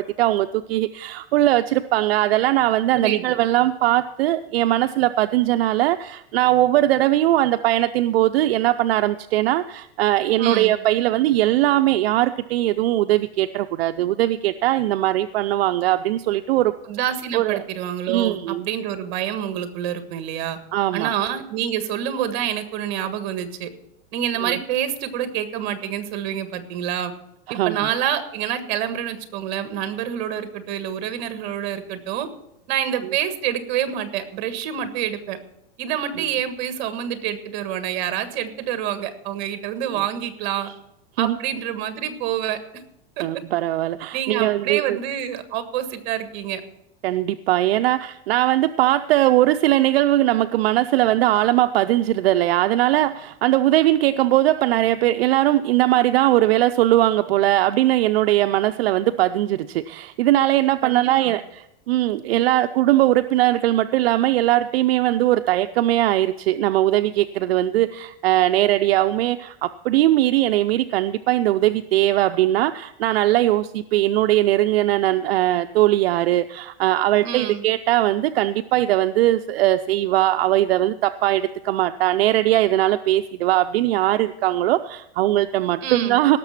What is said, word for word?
படுத்திட்டு அவங்க தூக்கி உள்ள வச்சிருப்பாங்க. அதெல்லாம் நான் வந்து அந்த புரியுது. நிகழ்வெல்லாம் பார்த்து என் மனசுல பதிஞ்சனால, நான் ஒவ்வொரு தடவையும் அந்த பயணத்தின் போது என்ன பண்ண ஆரம்பிச்சுட்டேன்னா, அ என்னுடைய ம். பையில வந்து எல்லாமே யார்கிட்டயும் எதுவும் உதவி கேட்றக்கூடாது. உதவி கேட்டா இந்த மாரி பண்ணுவாங்க அப்படின்னு சொல்லிட்டு ஒரு ஒரு உதாசீனப்படுத்திருவாங்களோ! ம். அப்டின்ற ஒரு பயம் உங்களுக்குள்ள இருக்கும் இல்லையா? ஆமா. ஆனா, நீங்க சொல்லும்போது தான் எனக்கு ஒண்ணு ஞாபகம் வந்துச்சு. நீங்க இந்த மாரி ம். பேசிட்டு கூட கேட்க மாட்டீங்கன்னு சொல்லுவீங்க பார்த்தீங்களா? இப்ப ஆமா. நான்லாம் எங்கன்னா கிளம்புறேன்னு வச்சுக்கோங்களேன், நண்பர்களோட இருக்கட்டும், இல்ல உறவினர்களோட இருக்கட்டும், நான் இந்த ம். பேஸ்ட் எடுக்கவே மாட்டேன். பிரஷ் மட்டும் எடுப்பேன். இத மட்டும் ம். ஏன் போய் சுமந்துட்டு எடுத்துட்டு வருவேனா? யாராச்சும் எடுத்துட்டு வருவாங்க. அவங்க கிட்ட இருந்து வாங்கிக்கலாம். ம். அப்டின்ற மாதிரி போவேன். அ பரவால்ல. நீங்க நீங்க வந்து அப்படியே வந்து ஆப்போசிட்டா இருக்கீங்க. கண்டிப்பா. ஏன்னா, நான் வந்து பார்த்த ஒரு சில நிகழ்வு நமக்கு மனசுல வந்து ஆழமா பதிஞ்சிருது இல்லையா? அதனால அந்த உதவின்னு கேட்கும்போது, அப்ப நெறைய பேர் எல்லாரும் இந்த மாரி தான் ஒரு வேள சொல்லுவாங்க போல, அப்படின்னு என்னுடைய மனசுல வந்து பதிஞ்சிருச்சு. இதனால என்ன பண்ணேன்னா, கண்டிப்பா. எ ம் எல்லா குடும்ப உறுப்பினர்கள் மட்டும் இல்லாம எல்லார்ட்டயுமே வந்து ஒரு தயக்கமே ஆயிருச்சு. நம்ம உதவி கேட்கறது வந்து அ நேரடியாவுமே அப்படியும் மீறி என்னைய மீறி கண்டிப்பா இந்த உதவி தேவ அப்படின்னா, நான் நல்லா யோசிப்பேன். என்னுடைய நெருங்கின நண் அ தோழி யாரு? அ அவள்ட்ட இது ம். கேட்டா வந்து கண்டிப்பா இத வந்து ஸ் அ செய்வா. அவ இத வந்து தப்பா எடுத்துக்க மாட்டா. நேரடியா எதுனாலும் பேசிடுவா அப்படின்னு யார் இருக்காங்களோ, அவங்கள்ட்ட மட்டும் ம். தான்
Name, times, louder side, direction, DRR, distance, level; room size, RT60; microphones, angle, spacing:
voice 1, 0.0-16.7 17.3-17.6 18.1-18.7 20.7-21.1 24.4-24.5 27.5-27.8 41.2-41.4 43.2-45.0 47.0-86.4, right 14 dB, 75° right, 8 dB, 0.6 m, -20 dB
voice 2, 2.9-3.4 10.4-10.7 16.9-20.6 20.9-23.7 24.1-27.1 27.5-32.3 32.7-35.4 35.8-40.7 41.2-42.6 43.2-43.3 44.1-46.6 60.8-61.3 77.2-77.6 85.8-86.2, right 10 dB, 45° right, 9 dB, 1.6 m, -27 dB
17.5 x 6.8 x 5.7 m, 0.81 s
supercardioid pair, 170°, 31 cm